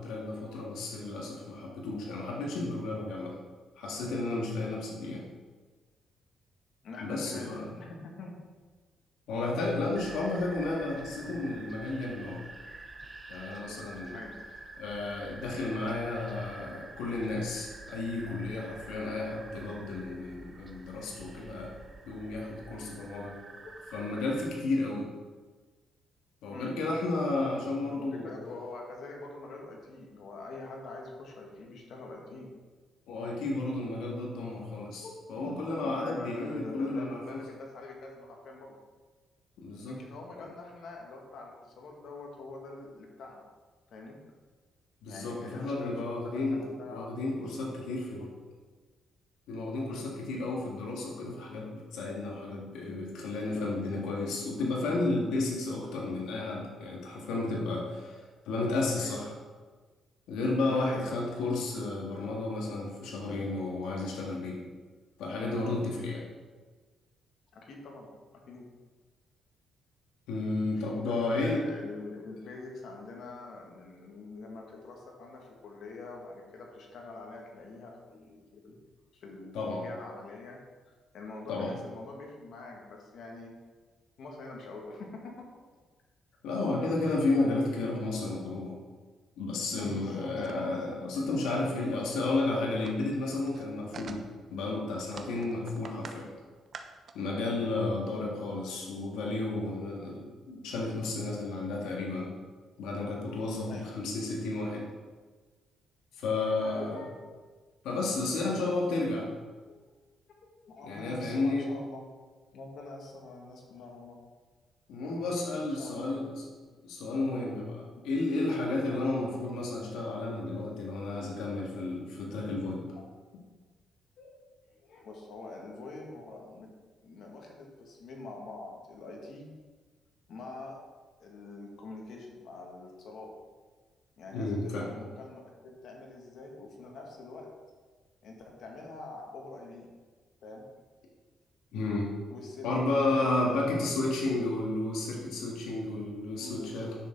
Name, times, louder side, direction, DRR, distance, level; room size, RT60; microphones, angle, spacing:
voice 1, 0.0-3.3 3.8-5.2 7.0-7.7 9.3-12.4 13.3-14.2 14.8-21.7 22.1-23.3 23.9-25.1 26.4-28.3 33.1-37.2 39.6-40.0 40.4-40.5 45.0-48.3 49.5-59.3 60.3-64.6 65.2-66.2 70.3-71.6 79.5-79.9 81.5-81.8 86.4-88.7 89.4-94.2 94.5-96.3 97.1-102.3 102.8-104.9 106.2-107.0 107.8-109.3 110.8-111.7 114.9-116.4 116.8-122.9 134.3-134.9 141.7-142.1 142.6-147.0, left 2 dB, 90° left, -2 dB, 1.9 m, -32 dB
voice 2, 6.8-8.4 13.7-13.8 14.1-14.3 26.5-26.7 27.9-32.5 35.0-38.8 39.8-43.4 43.9-44.2 45.1-47.1 47.7-48.3 49.9-50.0 59.0-59.2 60.4-61.1 67.5-68.1 68.5-68.7 70.8-78.8 79.1-80.6 81.1-83.5 84.2-85.5 89.8-90.9 95.1-95.3 95.7-96.0 97.6-97.8 103.3-103.9 106.4-107.4 109.7-109.8 110.6-112.0 112.5-114.2 115.6-116.2 118.9-119.0 122.9-123.1 124.2-124.4 124.7-126.7 127.0-129.5 130.3-130.8 131.2-133.3 134.2-137.5 138.2-139.9 140.4-140.6 142.3-143.7 146.4-147.0, left 3 dB, 70° left, 0 dB, 2.0 m, -45 dB
sound 1, 9.9-24.5, right 2 dB, 30° right, 1.0 m, -48 dB
Knife Cutting Plastic Bottle, 90.4-90.8 91.2-91.3 91.5-91.6 91.9-92.0 92.3-94.6 95.0-96.2 96.5-97.1, right 5 dB, 55° right, 0.8 m, -46 dB
10.0 x 6.7 x 3.9 m, 1.4 s
cardioid pair, 90°, 0 cm